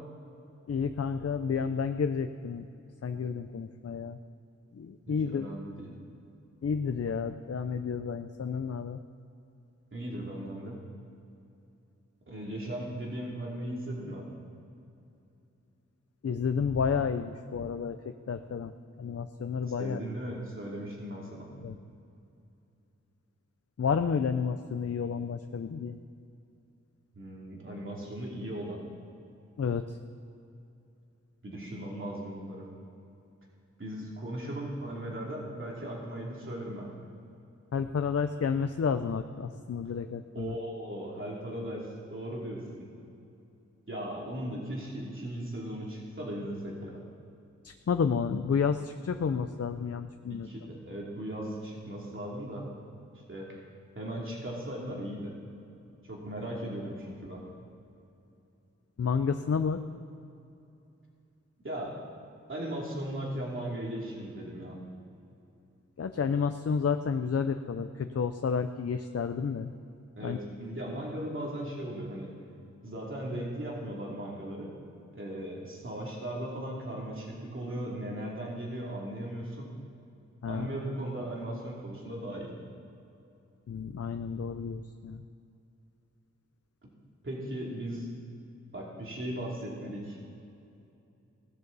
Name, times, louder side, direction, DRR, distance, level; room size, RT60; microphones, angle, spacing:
voice 1, 0.7-2.7 3.0-4.2 4.7-5.5 6.6-9.0 16.2-18.0 18.3-18.7 19.0-20.0 21.6-21.7 23.8-26.0 29.6-29.8 37.7-40.5 47.6-50.5 59.0-59.8 66.0-69.7 70.2-70.4 80.4-80.7 83.7-85.2, left 6 dB, 55° left, 9 dB, 0.6 m, -30 dB
voice 2, 5.1-6.0 9.9-10.8 12.3-14.2 19.8-21.5 27.1-28.8 31.4-32.7 33.8-36.9 40.3-42.9 43.9-47.0 50.4-52.6 53.3-53.6 53.9-55.3 56.0-57.4 61.6-62.0 62.5-64.8 70.2-72.3 72.8-74.7 75.1-79.7 80.5-82.5 87.2-88.1 88.7-90.2, right 1 dB, 45° right, -3 dB, 3.0 m, -37 dB
18.5 x 13.5 x 4.1 m, 2.7 s
wide cardioid pair, 65°, 29 cm